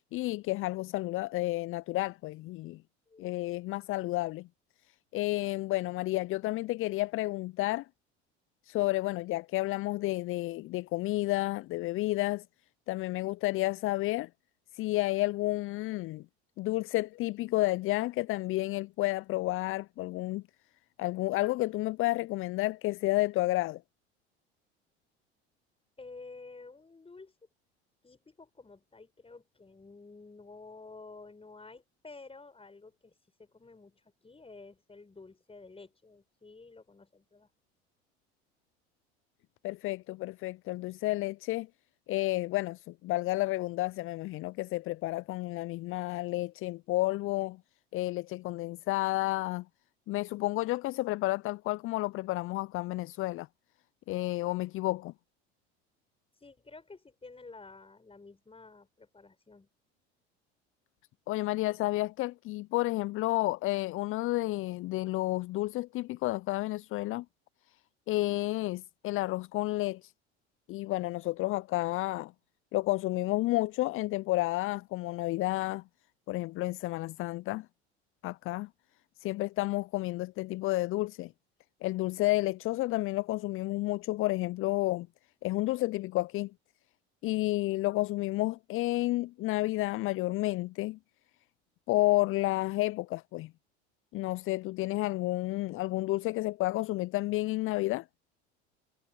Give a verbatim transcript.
y que es algo saluda- eh, natural, pues, y eh, es más saludable. Eh, bueno, María, yo también te quería preguntar sobre, bueno, ya que hablamos de, de, de comida, de bebidas, también me gustaría saber si hay algún dulce típico de allá que también él pueda probar, o algún, algún, algo que tú me puedas recomendar que sea de tu agrado. Eh, un dulce típico como tal creo que no, no hay, pero algo que sí se come mucho aquí es el dulce de leche. Sí, lo conoces, ¿verdad? Perfecto, perfecto. El dulce de leche, eh, bueno, su- valga la redundancia, me imagino que se prepara con la misma leche en polvo, eh, leche condensada. Me supongo yo que se prepara tal cual como lo preparamos acá en Venezuela, eh, o me equivoco. Sí, creo que sí tiene la, la misma preparación. Oye, María, ¿sabías que aquí, por ejemplo, eh, uno de, de los dulces típicos de acá de Venezuela es el arroz con leche? Y bueno, nosotros acá lo consumimos mucho en temporadas como Navidad, por ejemplo, en Semana Santa. Acá siempre estamos comiendo este tipo de dulce. El dulce de lechosa también lo consumimos mucho, por ejemplo, es un dulce típico aquí. Y lo consumimos en Navidad mayormente por las épocas, pues. No sé, ¿tú tienes algún, algún dulce que se pueda consumir también en Navidad?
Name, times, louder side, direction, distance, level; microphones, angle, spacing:
voice 1, 0.1-2.8 3.2-4.5 5.1-7.9 8.6-12.5 12.9-14.3 14.7-16.2 16.6-20.4 21.0-23.8 39.6-41.7 42.1-47.6 47.9-49.7 50.1-53.5 54.1-55.1 61.3-67.3 67.7-67.8 68.1-70.1 70.7-72.3 72.7-75.8 76.3-77.7 78.2-78.7 79.2-81.3 81.8-85.1 85.4-86.5 87.2-91.0 91.9-93.5 94.1-98.0, left 19 dB, 40° left, 0.5 m, -31 dB
voice 2, 26.0-27.3 28.0-37.5 56.4-59.7, left 3 dB, 15° left, 6.0 m, -51 dB
hypercardioid pair, 70°, 34 cm